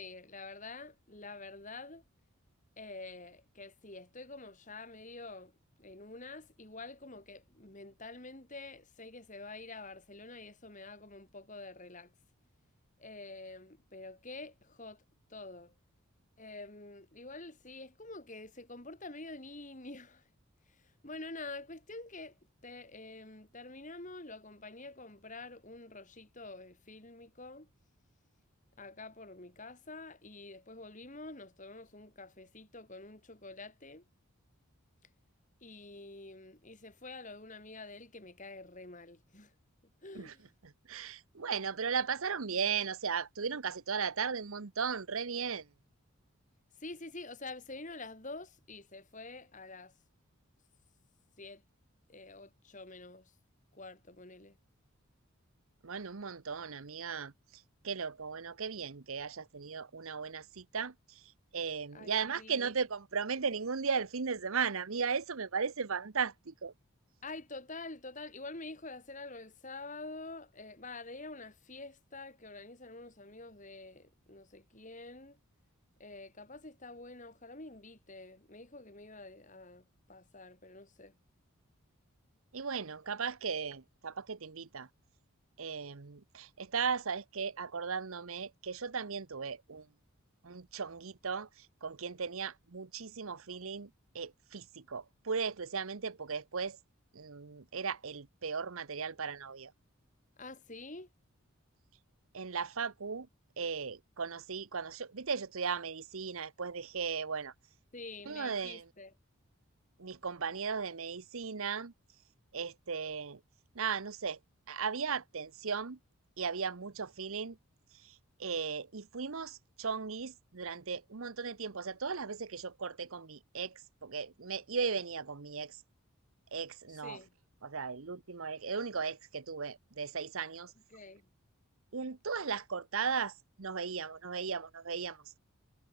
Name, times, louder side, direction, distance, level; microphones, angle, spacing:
voice 1, 0.0-2.0 2.8-5.5 5.8-12.1 13.0-15.0 15.3-15.7 16.4-20.2 20.8-22.4 22.6-27.7 28.8-34.0 35.6-39.5 40.0-40.4 46.8-49.9 51.4-51.6 52.1-53.3 53.7-54.6 61.9-62.7 67.2-75.4 76.0-81.1 100.4-101.1 107.9-109.1 127.0-127.3 130.9-131.2, left 3 dB, 35° left, 3.0 m, -47 dB
voice 2, 40.6-45.7 55.8-57.3 57.8-60.9 61.5-66.7 82.5-84.9 85.6-89.9 90.4-93.9 94.1-96.8 97.1-99.7 102.3-103.3 103.6-107.5 108.3-108.9 110.0-111.9 112.5-113.4 113.7-114.4 114.7-116.0 116.4-117.6 118.0-118.1 118.4-125.8 126.5-127.2 127.6-130.7 131.9-135.2, right 5 dB, 70° right, 0.9 m, -36 dB
head